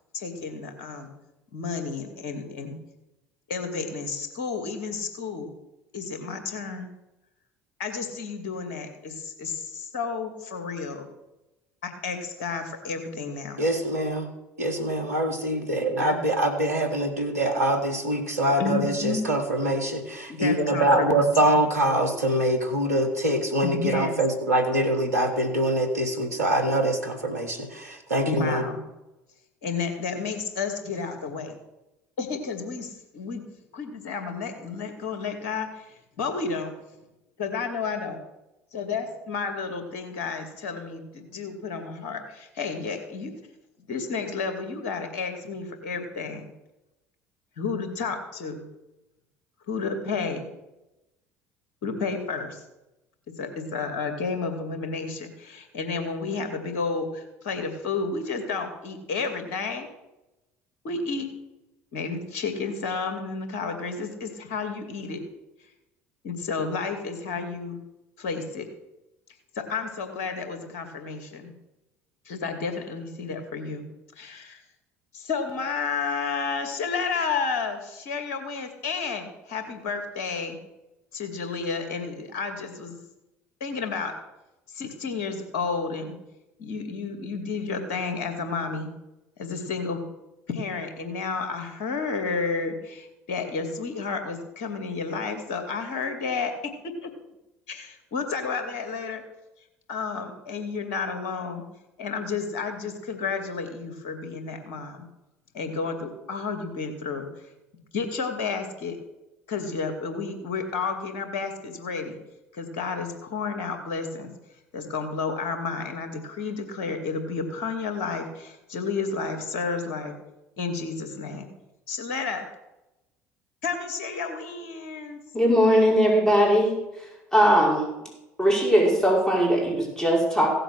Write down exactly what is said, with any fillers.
taking the um, money and, and, and elevating in school, even school. Is it my turn? I just see you doing that. It's, it's so for real. I ask God for everything now. Yes, ma'am. Yes, ma'am. I received that. I've been I've been having to do that all this week, so I know that's just confirmation. That's Even about what phone calls to make, who to text, when to get yes. on Facebook. Like literally, I've been doing that this week, so I know that's confirmation. Thank you, wow. ma'am. And that, that makes us get out of the way. Because we we quick to say, I'm going to let, let go, let God. But we don't. Because I know I know. So that's my little thing God is telling me to do, put on my heart. Hey, yeah, you this next level, you got to ask me for everything. Who to talk to. Who to pay. Who to pay first. It's a, it's a, a game of elimination. And then when we have a big old plate of food, we just don't eat everything. We eat maybe chicken, some, and then the collard greens. It's, it's how you eat it. And so life is how you place it. So I'm so glad that was a confirmation, because I definitely see that for you. So my Shaletta, share your wins, and happy birthday to Jalea. And I just was thinking about sixteen years old, and you you you did your thing as a mommy, as a single parent, and now I heard that your sweetheart was coming in your life. So I heard that. We'll talk about that later. Um, and you're not alone. And I'm just, I just congratulate you for being that mom and going through all you've been through. Get your basket, because yeah, we, we're all getting our baskets ready, because God is pouring out blessings that's going to blow our mind. And I decree and declare it'll be upon your life, Jalea's life, Sarah's life, in Jesus' name. Shaletta, come and share your wins. Good morning, everybody. Um, Rashida, it's so funny that you was just talking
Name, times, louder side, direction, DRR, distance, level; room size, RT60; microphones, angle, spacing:
voice 1, 0.1-1.1 1.5-2.7 3.5-5.5 5.9-6.9 7.8-11.0 11.8-13.6 16.0-16.2 18.6-19.3 20.3-21.6 23.6-24.2 28.3-28.8 29.6-31.6 32.2-33.4 33.7-36.7 37.4-38.2 38.7-43.3 43.9-46.5 47.6-48.7 49.7-50.4 51.8-52.6 53.4-59.9 60.8-61.3 61.9-65.2 66.2-67.8 68.2-68.7 69.5-71.5 72.3-73.8 74.2-74.6 75.1-80.6 81.1-83.0 83.6-84.1 84.7-86.2 86.6-88.9 89.4-90.0 90.5-96.5 96.8-97.1 97.7-99.2 99.9-101.6 102.0-105.1 105.5-107.4 107.9-109.0 109.5-112.2 112.5-114.3 114.7-120.1 120.6-121.5 121.9-122.4 123.6-125.2, left 4 dB, 65° left, 5 dB, 2.4 m, -31 dB
voice 2, 13.6-14.3 14.6-28.6, right 1 dB, 85° right, 5 dB, 1.8 m, -24 dB
voice 3, 125.3-126.7 127.3-127.8 128.4-130.5, equal, 5° left, -3 dB, 5.5 m, -20 dB
16.0 x 7.7 x 6.6 m, 0.97 s
figure-of-eight pair, 60°, 8 cm